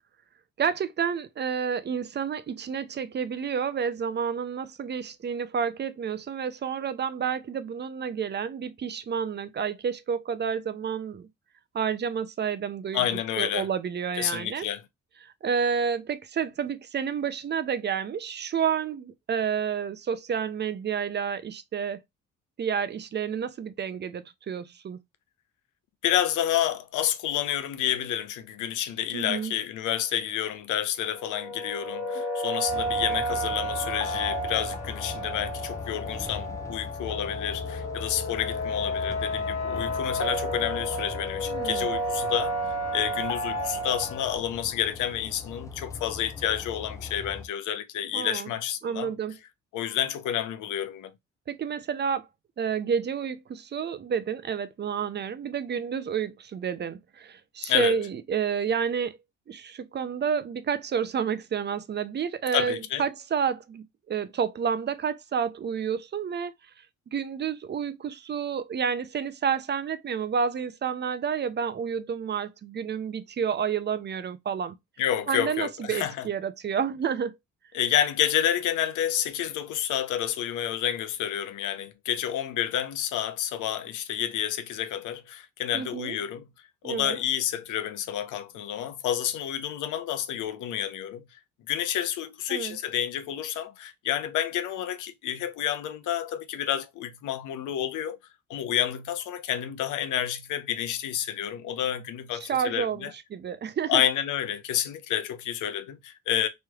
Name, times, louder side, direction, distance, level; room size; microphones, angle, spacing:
voice 1, 0.6-11.3 11.7-13.0 13.4-14.7 15.2-22.0 22.6-25.0 29.1-29.5 32.2-32.3 41.5-41.9 48.1-48.5 48.8-49.4 51.5-52.3 52.6-59.2 59.5-66.5 67.1-74.8 75.3-77.4 85.7-86.2 86.8-87.2 92.5-92.8 102.4-104.0, right 7 dB, 35° right, 0.4 m, -30 dB
voice 2, 12.9-13.7 14.2-14.8 26.0-42.6 42.9-49.1 49.7-51.1 57.7-58.0 62.5-63.0 75.0-76.3 77.7-86.5 86.8-91.2 91.7-98.2 98.5-103.1 103.9-106.5, left 10 dB, 85° left, 0.7 m, -29 dB
sound 1, 31.0-44.4, equal, 60° left, 1.1 m, -31 dB
sound 2, 32.7-47.4, left 4 dB, 10° left, 0.7 m, -40 dB
3.1 x 3.0 x 2.3 m
cardioid pair, 90°, 30 cm